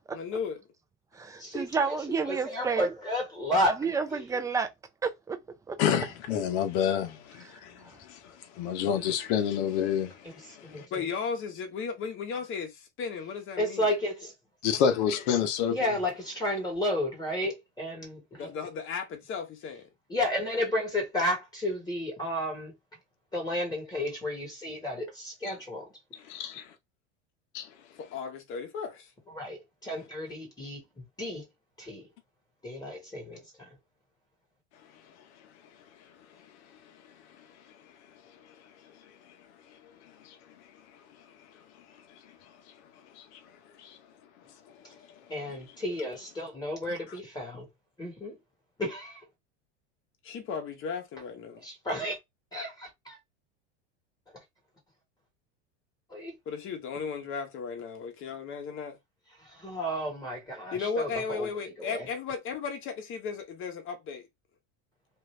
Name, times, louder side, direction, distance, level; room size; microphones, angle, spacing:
voice 1, 0.1-0.6 10.9-13.9 18.4-19.9 28.0-29.1 50.2-51.7 56.5-59.0 60.7-64.3, left 5 dB, 35° left, 1.0 m, -35 dB
voice 2, 1.1-2.9 3.7-4.7 5.0-5.4 5.7-5.8, right 5 dB, 10° right, 0.4 m, -30 dB
voice 3, 2.1-3.8 4.1-4.2 10.6-11.0 13.6-14.3 15.7-18.5 20.1-22.7 23.3-25.9 29.3-30.8 31.2-31.4 31.8-32.1 32.6-33.7 45.3-47.7 48.0-48.4 48.8-49.2 51.6-52.2 52.5-53.2 56.1-56.3 59.4-61.5 61.8-62.1, left 1 dB, 10° left, 1.4 m, -32 dB
voice 4, 5.8-10.8 14.6-15.8 25.4-25.5 26.3-26.7 27.5-27.7 40.2-40.3 43.2-43.4 43.8-44.0 45.5-45.6, left 8 dB, 65° left, 0.9 m, -29 dB
2.7 x 2.5 x 3.2 m
supercardioid pair, 130°, 37 cm